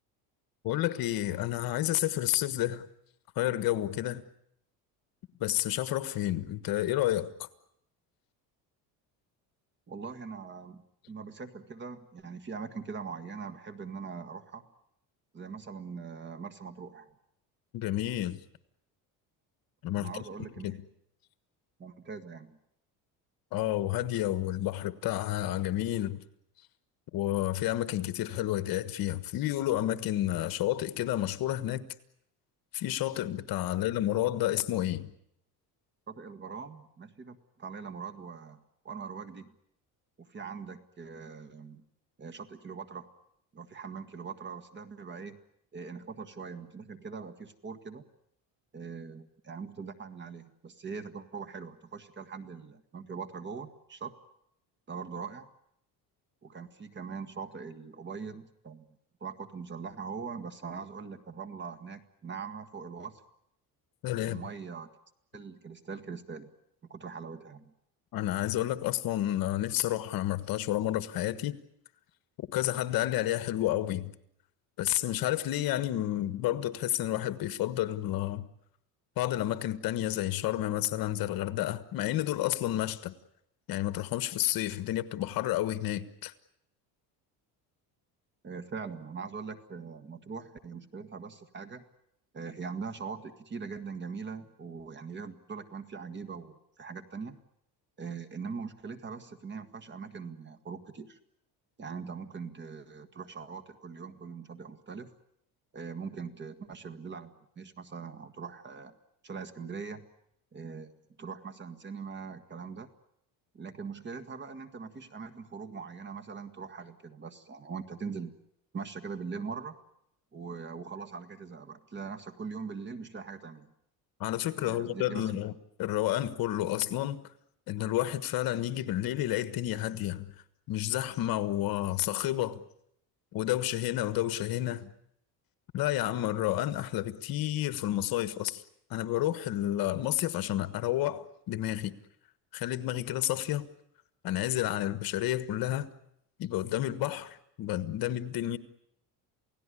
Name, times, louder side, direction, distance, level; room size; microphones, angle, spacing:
voice 1, 0.6-2.9 3.3-4.2 5.4-7.5 17.7-18.4 19.8-20.1 20.6-20.8 23.5-26.2 27.1-31.9 32.7-35.1 64.0-64.4 68.1-71.6 72.4-74.1 74.8-78.5 79.2-83.1 83.7-86.3 124.2-125.5 125.8-127.2 127.7-130.3 130.7-132.6 133.3-134.9 135.7-138.6 138.9-141.9 142.5-143.6 144.2-145.9 146.4-148.6, left 14 dB, 60° left, 1.4 m, -30 dB
voice 2, 9.9-10.8 11.1-14.7 15.3-17.1 20.0-20.8 21.8-22.6 33.7-33.8 36.1-39.5 40.2-41.8 42.2-43.1 43.5-45.4 45.7-48.0 48.7-54.1 54.9-55.5 56.4-58.9 59.2-63.2 64.2-64.9 65.3-66.5 66.9-67.7 88.4-91.8 92.3-97.4 98.0-101.2 101.8-105.1 105.7-108.9 109.2-110.1 110.5-112.9 113.5-118.3 118.7-119.7 120.3-123.7 124.6-125.4, right 5 dB, 25° right, 1.8 m, -42 dB
28.5 x 17.0 x 9.9 m
cardioid pair, 145°, 39 cm